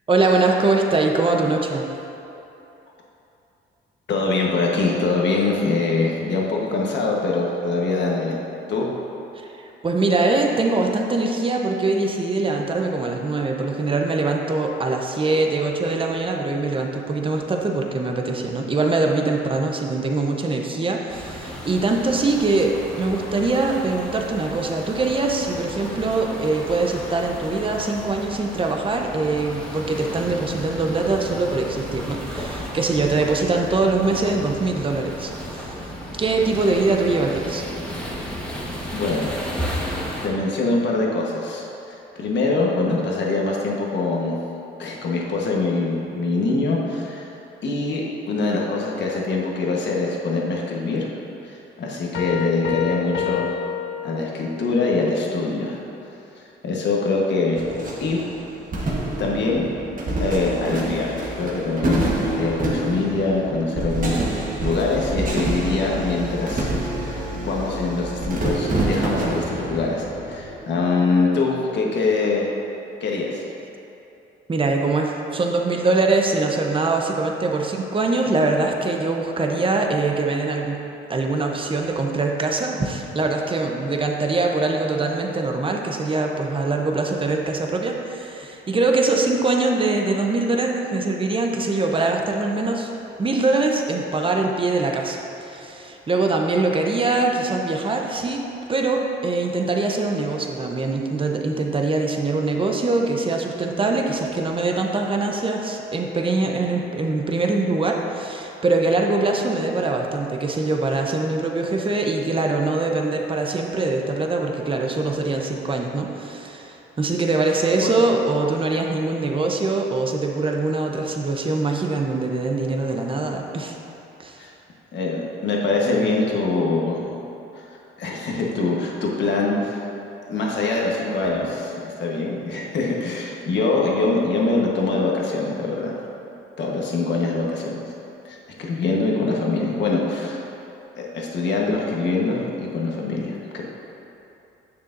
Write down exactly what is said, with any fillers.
Hola, buenas, ¿cómo estás? ¿Y cómo va tu noche? Todo bien por aquí, todo bien. Eh, ya un poco cansado, pero todavía dándole. ¿Tú? Pues mira, eh, tengo bastante energía porque hoy decidí levantarme como a las nueve. Por lo general me levanto a las siete, ocho de la mañana, pero hoy me levanto un poquito más tarde porque me apetecía, ¿no? Igual me dormí temprano, así que tengo mucha energía. Y tanto así que me gustaría preguntarte una cosa. ¿Tú querías, si por ejemplo eh, puedes estar en tu vida cinco años sin trabajar eh, porque te están depositando plata solo por existir, ¿no? Qué sé yo, te depositan todos los meses dos mil dólares. ¿Qué tipo de vida tú llevarías? Bueno, te menciono un par de cosas. Primero, bueno, pasaría más tiempo con, con mi esposa y mi, mi niño. Y una de las cosas que hace tiempo quiero hacer es ponerme a escribir. Así que le dedicaría mucho a la escritura y al estudio. Eso creo que... Y también eh, al viaje. Creo que también iría con mi familia, conocer algunos lugares y escribiría mientras vamos en los distintos, viajamos a los distintos lugares. Am, ¿tú qué, qué querías? Mira, eh, como es- son dos mil dólares sin hacer nada básicamente por cinco años, la verdad es que yo buscaría eh, que me den algún- alguna opción de comprar casa. La verdad es que me decantaría por algo totalmente normal, que sería pues a largo plazo tener casa propia. Y creo que esos cinco años de, de dos mil dólares me servirían, qué sé yo, para gastarme al menos mil dólares en pagar el pie de la casa. Luego también lo que haría, quizás viajar, sí, pero eh, intentaría hacer un negocio también. Intenta- intentaría diseñar un negocio que sea sustentable, quizás que no me dé tantas ganancias en, pequeña, en, en primer lugar, pero que a largo plazo me dé para bastante, qué sé yo, para ser mi propio jefe y claro, no depender para siempre de esta plata, porque claro, solo serían cinco años, ¿no? No sé qué te parece eso, o tú no harías ningún negocio, o se te ocurre alguna otra situación mágica en donde te den dinero de la nada. Eh, me parece bien tu, tu, tu plan más allá de los cinco años. Está bien. Yo, yo, yo me lo tomo de vacaciones, la verdad. Todos los cinco años de vacaciones. Escribiendo y con la familia. Bueno, eh, estudiando, escribiendo y con la familia.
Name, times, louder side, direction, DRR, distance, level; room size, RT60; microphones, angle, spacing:
voice 1, 0.1-1.9 9.8-37.6 74.5-80.8 81.1-92.9 93.2-98.4 98.7-123.8 124.2-124.4, right 3 dB, 25° right, 2 dB, 0.8 m, -23 dB
voice 2, 4.1-8.4 8.7-8.9 38.9-39.3 40.2-44.4 44.8-47.3 47.6-51.1 51.4-53.5 54.0-55.8 56.4-57.6 58.0-58.2 59.2-59.7 60.2-66.7 67.0-72.5 73.0-73.4 117.8-117.9 124.4-124.5 124.9-127.0 127.6-127.7 128.0-129.9 130.3-135.9 136.6-137.8 138.2-140.4 140.9-143.6, left 3 dB, 65° left, -2 dB, 1.2 m, -23 dB
sound 1, 21.1-40.3, equal, 5° left, 1.3 m, -34 dB
sound 2, 52.1-54.6, left 9 dB, 80° left, 0.7 m, -28 dB
sound 3, 57.5-71.1, right 2 dB, 45° right, 1.3 m, -27 dB
9.6 x 6.7 x 2.6 m, 2.9 s
cardioid pair, 90°, 20 cm